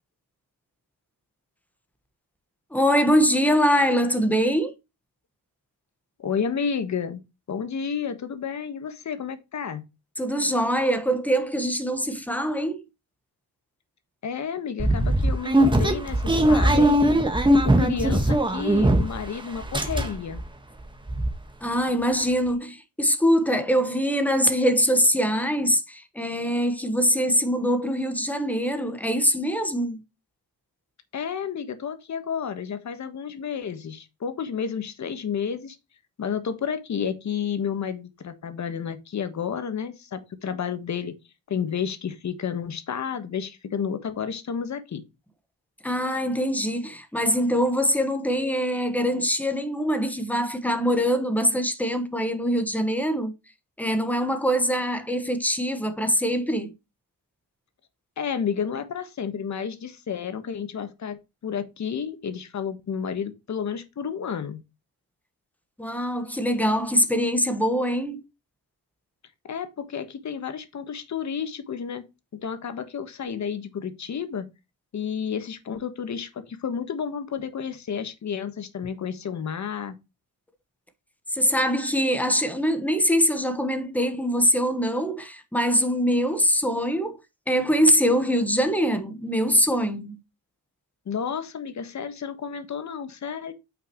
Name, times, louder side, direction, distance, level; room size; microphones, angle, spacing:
voice 1, 2.7-4.7 10.2-12.8 21.6-30.0 45.8-53.3 53.8-56.7 65.8-68.2 81.3-87.2 87.5-90.2, equal, 5° left, 1.2 m, -23 dB
voice 2, 6.2-7.2 7.5-9.8 14.2-17.2 17.6-20.4 31.1-35.8 36.2-41.2 41.5-45.0 58.2-64.6 69.5-72.1 72.3-74.5 74.9-79.9 91.0-93.5, left 7 dB, 50° left, 1.3 m, -31 dB
sound 1, 14.8-19.3 19.6-20.4 20.8-20.9 21.1-21.3, right 1 dB, 15° right, 1.3 m, -20 dB
8.7 x 5.8 x 3.0 m
wide cardioid pair, 165°, 37 cm